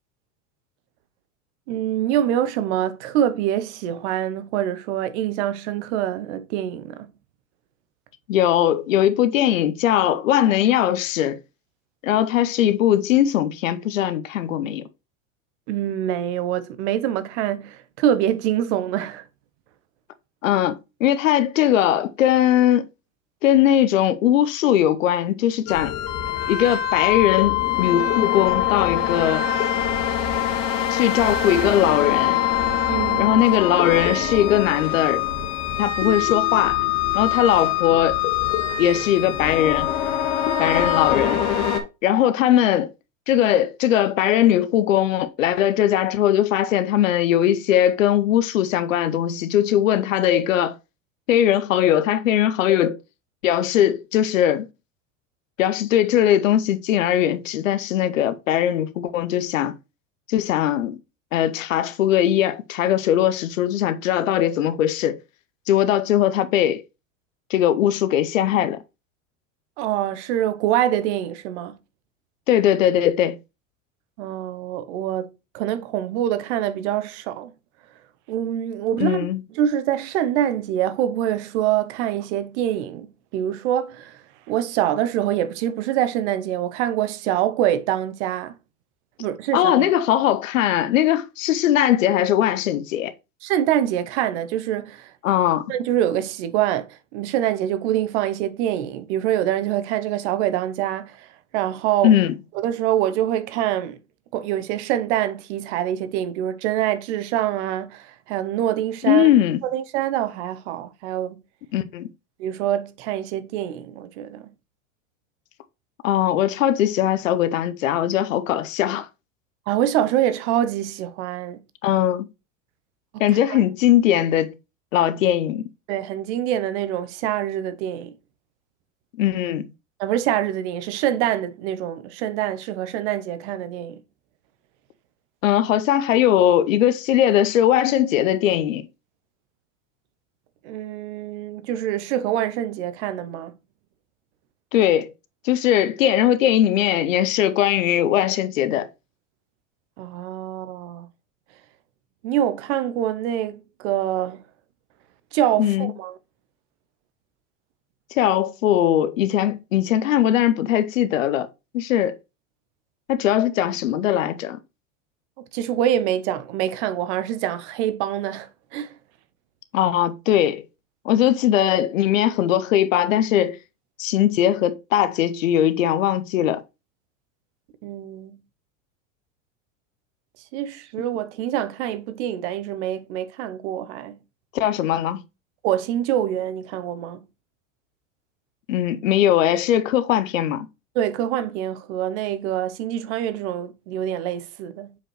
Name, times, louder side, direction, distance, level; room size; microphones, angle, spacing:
voice 1, 1.7-7.1 15.7-19.3 32.9-33.3 69.8-71.8 74.2-77.5 78.3-79.3 79.5-88.6 89.2-89.9 93.4-95.1 95.7-102.2 102.5-104.0 104.3-109.3 109.6-111.4 112.4-114.5 119.7-121.6 123.1-123.6 125.9-128.2 130.0-134.0 140.6-143.5 150.0-151.1 152.2-154.4 155.3-156.2 165.4-168.9 177.8-178.4 180.5-184.2 185.6-187.3 190.9-195.0, right 11 dB, 60° right, 0.8 m, -25 dB
voice 2, 8.3-11.4 12.0-14.9 20.4-22.8 23.4-25.9 26.5-29.4 30.9-32.4 33.2-35.2 35.8-36.8 37.1-38.2 38.8-39.9 40.6-41.4 42.0-42.9 43.3-50.7 51.3-53.0 53.4-54.7 55.6-59.8 60.3-61.0 61.3-65.2 65.7-66.8 67.5-68.8 72.5-73.4 79.0-79.4 89.5-93.1 95.2-95.6 102.0-102.3 109.0-109.6 111.7-112.1 116.0-119.1 121.8-122.3 123.2-124.5 124.9-125.7 129.2-129.7 135.4-138.9 144.7-145.1 145.4-148.9 155.6-155.9 158.1-161.5 161.7-162.2 163.1-164.6 169.7-170.6 171.0-173.6 174.0-176.6 184.5-185.2 188.7-190.7, left 11 dB, 80° left, 0.8 m, -20 dB
sound 1, 25.7-41.8, left 11 dB, 60° left, 1.7 m, -23 dB
6.9 x 5.0 x 3.1 m
hypercardioid pair, 90°, 39 cm